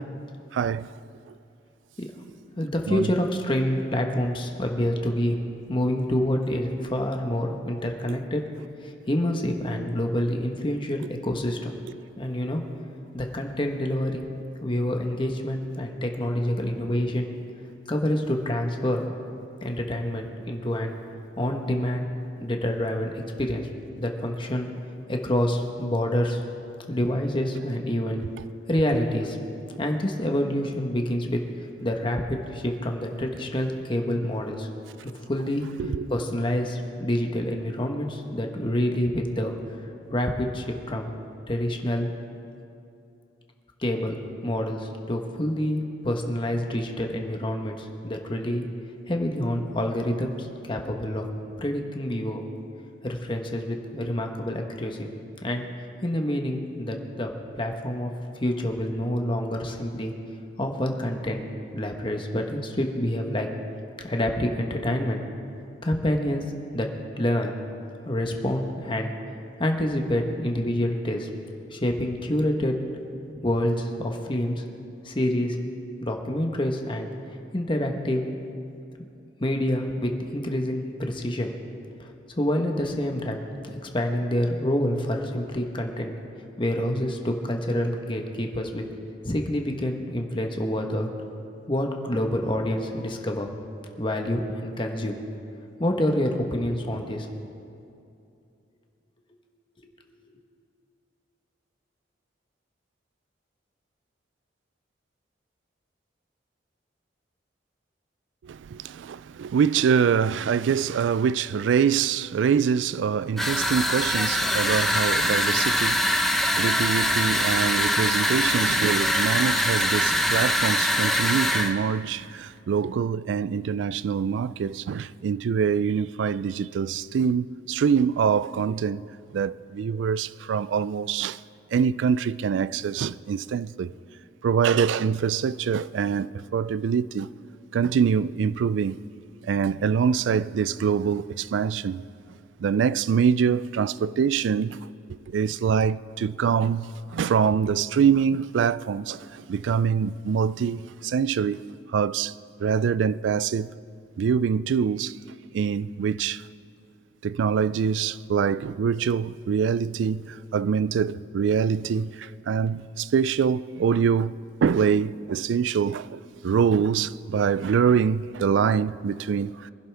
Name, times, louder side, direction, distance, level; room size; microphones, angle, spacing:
voice 1, 0.5-0.9 2.9-3.1 35.8-36.1 108.4-129.0 129.3-131.4 131.7-133.9 134.4-137.3 137.7-139.0 139.4-142.0 142.6-144.8 145.3-151.6 151.9-152.3 152.6-153.7 154.2-155.2 155.5-156.4 157.2-169.7, right 7 dB, 80° right, 0.3 m, -24 dB
voice 2, 2.6-5.4 5.7-8.5 8.8-11.8 12.2-12.7 13.1-14.2 14.6-17.3 17.9-19.0 19.6-20.9 21.4-22.1 22.4-23.7 24.0-24.7 25.1-26.4 26.9-28.2 28.7-29.4 29.8-31.4 31.8-34.7 35.0-35.7 36.1-39.5 40.1-41.1 41.5-42.1 43.8-48.6 49.1-51.3 51.6-52.4 53.0-55.1 55.4-55.6 56.0-58.1 58.4-60.1 60.6-61.4 61.7-63.5 64.0-65.2 65.8-66.4 66.7-66.9 67.2-67.5 68.1-69.1 69.6-71.3 71.7-72.8 73.4-74.6 75.0-75.6 76.0-77.1 77.5-78.3 79.4-81.5 82.0-82.1 82.4-83.4 83.9-86.1 86.6-88.8 89.2-91.1 91.7-93.5 94.0-95.2 95.8-97.3, left 1 dB, 25° left, 1.1 m, -27 dB
sound 1, 113.4-121.7, equal, ahead, 0.8 m, -23 dB
23.5 x 11.0 x 3.4 m
head